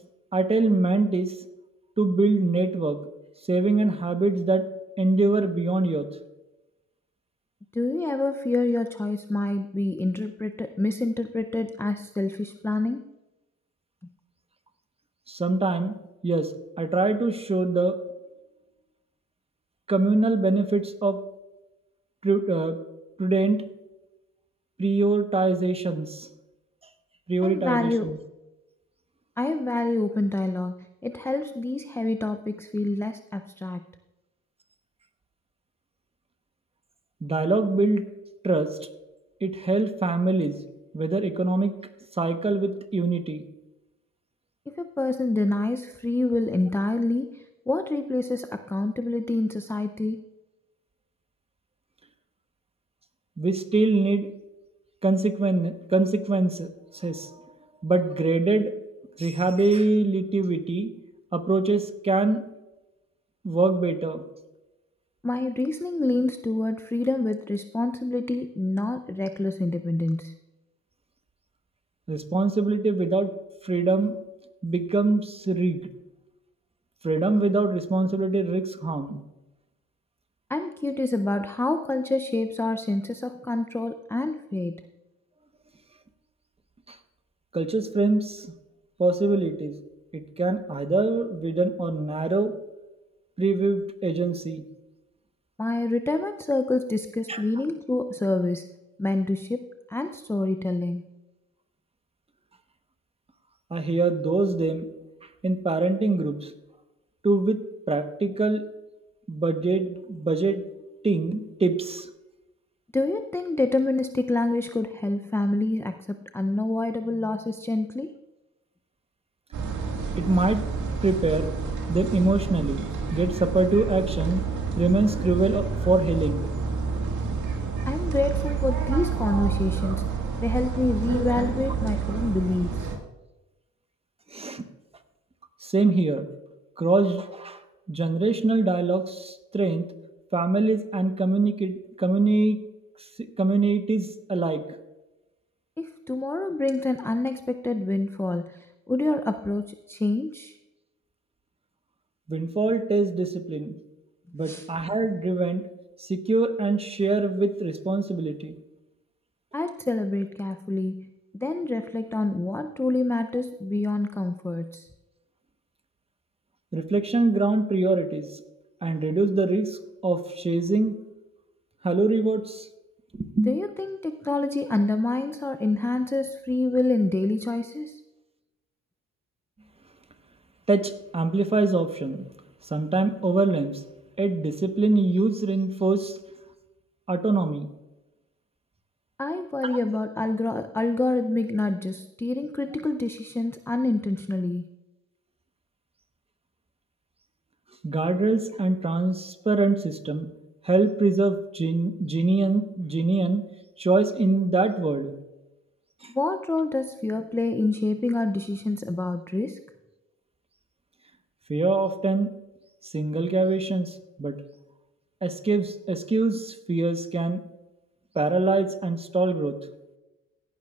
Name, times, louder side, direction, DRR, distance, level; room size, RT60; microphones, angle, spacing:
voice 1, 0.3-1.3 2.0-3.0 3.5-4.6 5.0-6.1 15.3-15.9 16.2-16.5 16.8-18.0 19.9-21.2 22.2-22.8 23.2-23.6 24.8-26.3 27.3-28.2 37.2-38.0 38.4-38.8 39.4-40.6 40.9-41.8 42.2-43.4 53.4-54.3 55.0-56.7 56.9-57.3 57.8-58.7 59.2-60.9 61.3-62.4 63.4-64.2 72.1-73.3 73.6-74.2 74.6-75.9 77.0-79.2 86.9-87.0 87.5-88.5 89.0-89.8 90.4-92.5 93.4-94.6 97.3-97.4 103.7-104.8 105.4-106.5 107.2-107.6 107.9-108.6 109.3-110.6 111.0-112.1 120.2-120.6 121.0-121.5 121.9-122.8 123.1-124.4 124.8-126.5 134.3-134.6 135.6-136.3 136.8-137.6 137.9-139.9 140.3-142.6 143.4-144.6 152.3-153.8 154.3-155.6 156.0-158.6 166.7-168.3 168.8-171.0 171.8-172.7 173.2-173.6 180.7-182.2 182.7-183.8 184.2-186.2 187.1-187.7 189.6-189.8 197.8-200.3 200.6-203.5 203.8-205.1 206.0-206.1 211.5-212.3 212.8-214.4 215.2-217.4 218.1-219.6, right 3 dB, 20° right, 9 dB, 1.0 m, -24 dB
voice 2, 7.7-13.0 27.4-28.1 29.4-30.8 31.0-33.8 44.7-50.2 65.2-70.3 80.5-84.8 95.6-98.7 99.0-101.1 112.9-118.2 127.9-132.9 145.8-150.5 154.4-154.7 159.5-164.9 173.5-178.0 189.2-194.7 206.1-209.6, left 2 dB, 10° left, 8 dB, 0.5 m, -27 dB
sound 1, 119.5-133.0, right 5 dB, 75° right, 1.9 m, -29 dB
16.5 x 11.5 x 2.4 m, 1.0 s
cardioid pair, 90°, 30 cm